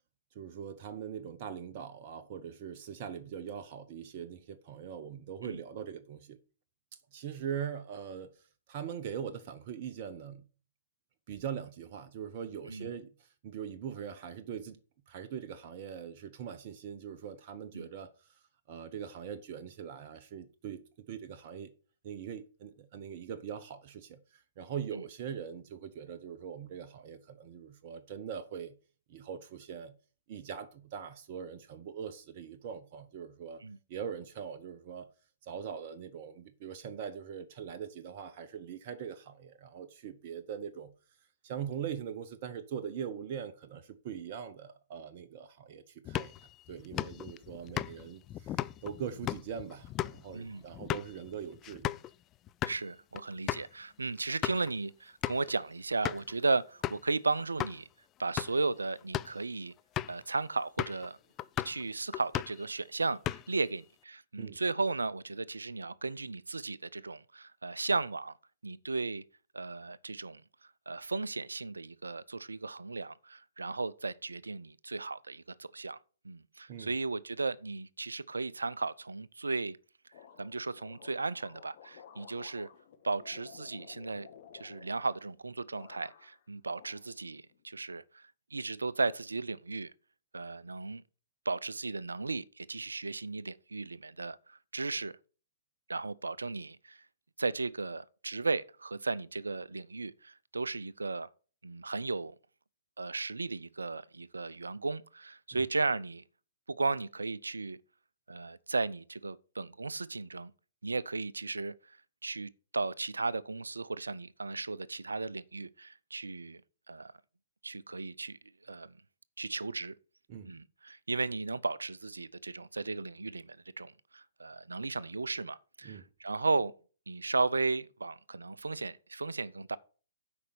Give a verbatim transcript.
就是说他们那种大领导啊，或者是私下里比较要好的一些那些朋友，我们都会聊到这个东西。其实，呃，他们给我的反馈意见呢，比较两极化。就是说有嗯。些你比如一部分人还是对自还是对这个行业是充满信心，就是说他们觉着，呃，这个行业卷起来啊，是对对这个行业那一个呃，那个一个比较好的事情。然后有些人就会觉得，就是说我们这个行业可能就是说真的会以后出现一家独大，所有人全部饿死的一个状况。就是说嗯。也有人劝我，就是说早早的那种比比如现在就是趁来得及的话，还是离开这个行业，然后去别的那种相同类型的公司，但是做的业务链可能是不一样的，呃，那个行业去看一看。对，因为就是说每个人都各抒己见吧，然后嗯。然后都是人各有志。是，我很理解。嗯，其实听了你跟我讲了一下，我觉得我可以帮助你把所有的你可以，呃，参考或者去思考的这个选项列给你。嗯，嗯。最后呢，我觉得其实你要根据你自己的这种，呃，向往，你对，呃，这种，呃，风险性的一个做出一个衡量，然后再决定你最好的一个走向。嗯，所嗯。以我觉得你其实可以参考从最咱们就说从最安全的吧，你就是保持自己现在就是良好的这种工作状态，嗯，保持自己就是一直都在自己的领域，呃，能保持自己的能力，也继续学习你领域里面的知识，然后保证你在这个职位和在你这个领域都是一个，嗯，很有，呃，实力的一个一个员工。所以嗯。这样你不光你可以去，呃，在你这个本公司竞争，你也可以其实去到其他的公司，或者像你刚才说的其他的领域去呃，去可以去呃，去求职。嗯。嗯，因为你能保持自己的这种在这个领域里面的这种，呃，能力上的优势嘛。嗯。然后你稍微往可能风险风险更大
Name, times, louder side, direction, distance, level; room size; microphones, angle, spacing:
voice 1, 0.3-6.4 7.1-8.4 8.7-10.4 11.3-14.8 15.1-18.4 18.7-21.7 22.0-28.7 29.1-29.9 30.3-33.6 33.9-35.1 35.4-40.9 41.4-46.3 46.7-52.0 64.4-64.6 76.7-76.9 105.5-105.7 120.3-120.5 125.8-126.0, right 8 dB, 45° right, 0.9 m, -42 dB
sound 1, 46.0-52.1 52.5-52.8 53.2-53.3 53.5-53.7 54.2-54.7 55.2-55.5 56.0-56.3 56.8-57.1 57.6-57.8 58.2-58.7 59.0-59.4 60.0-60.2 60.8-61.1 61.4-61.8 62.1-62.7 63.0-63.7, left 13 dB, 25° left, 0.3 m, -36 dB
voice 2, 52.6-57.9 58.2-59.7 60.1-61.2 61.6-68.3 68.6-69.2 69.5-70.4 70.9-76.0 76.2-79.8 80.4-82.7 83.0-84.3 84.5-89.9 90.3-91.0 91.5-95.2 95.9-97.0 97.4-101.3 101.6-102.3 103.0-106.2 106.7-107.8 108.3-110.5 110.8-116.6 116.9-117.1 117.6-119.0 119.4-119.9 120.4-126.7 127.1-129.8, right 3 dB, 80° right, 0.4 m, -35 dB
sound 2, 80.1-85.4 85.7-86.4 86.8-87.6, left 8 dB, 50° left, 1.3 m, -54 dB
8.4 x 5.2 x 6.7 m
figure-of-eight pair, 120°, 0 cm